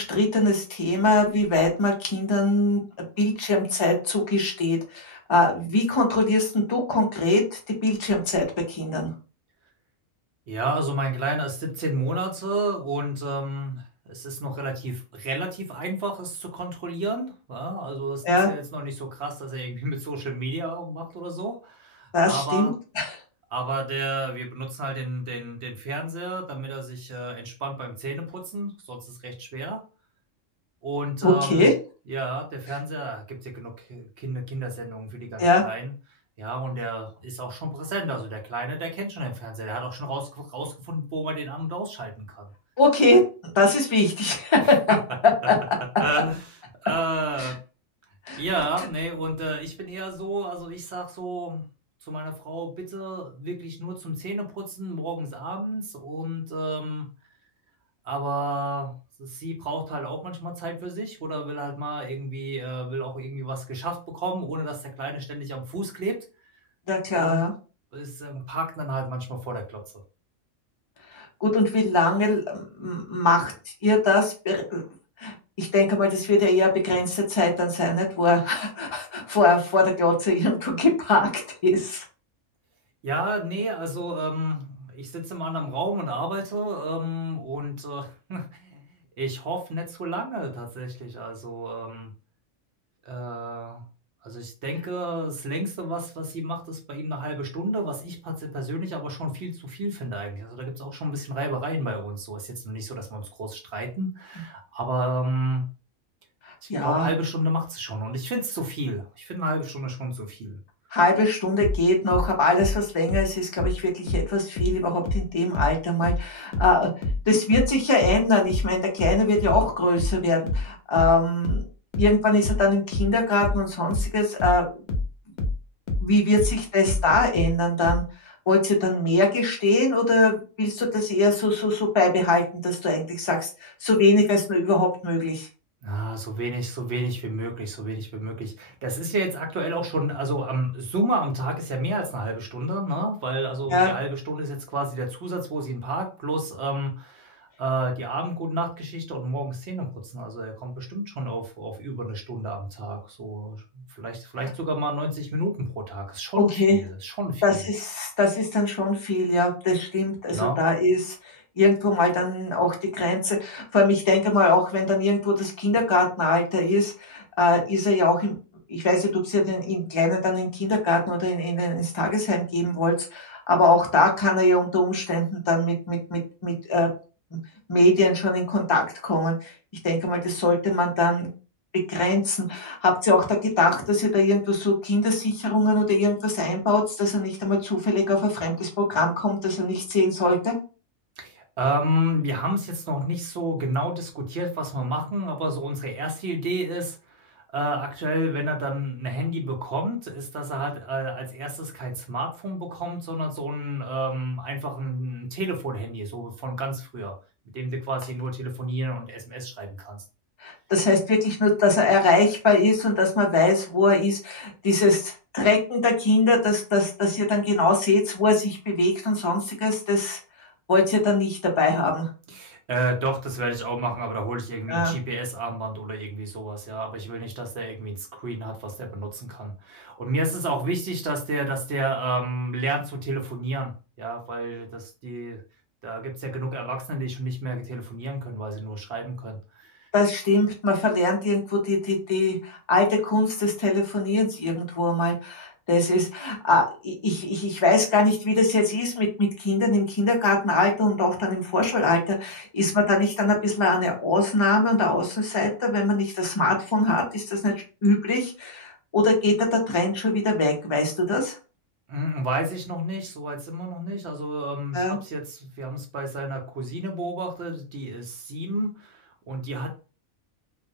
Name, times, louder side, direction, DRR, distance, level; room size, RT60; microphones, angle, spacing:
voice 1, 0.0-2.8 3.2-9.1 18.2-18.5 22.1-22.7 23.0-23.1 31.2-31.7 35.4-35.6 42.8-44.8 45.5-45.6 48.3-48.4 66.9-67.5 71.1-73.5 73.8-74.8 75.2-81.3 81.6-82.0 106.7-107.1 110.9-116.9 117.3-121.6 122.0-124.8 126.0-128.0 128.5-135.5 143.7-143.9 156.4-156.8 157.4-161.1 161.6-168.4 168.7-176.9 177.7-179.5 179.8-181.3 181.9-183.2 183.6-190.5 210.4-220.2 220.7-222.1 224.7-224.9 239.9-257.5 257.8-261.3 264.7-265.0, left 2 dB, 40° left, 1 dB, 0.4 m, -22 dB
voice 2, 10.5-22.7 23.5-29.8 30.8-31.7 32.1-35.9 36.4-42.5 44.6-45.0 46.0-46.6 46.8-47.6 48.3-51.6 52.0-57.1 58.0-58.9 59.2-66.2 67.1-67.4 67.9-69.8 83.0-88.8 89.2-92.1 93.1-93.8 94.2-105.6 106.6-110.6 135.8-157.6 160.3-160.6 191.2-207.1 207.5-210.0 222.3-235.4 235.8-239.8 261.9-269.7, right 1 dB, 65° right, 3 dB, 0.8 m, -30 dB
sound 1, 111.6-114.8 115.1-128.1, left 3 dB, 65° left, 0.7 m, -27 dB
2.4 x 2.0 x 2.6 m, 0.33 s
omnidirectional pair, 1.3 m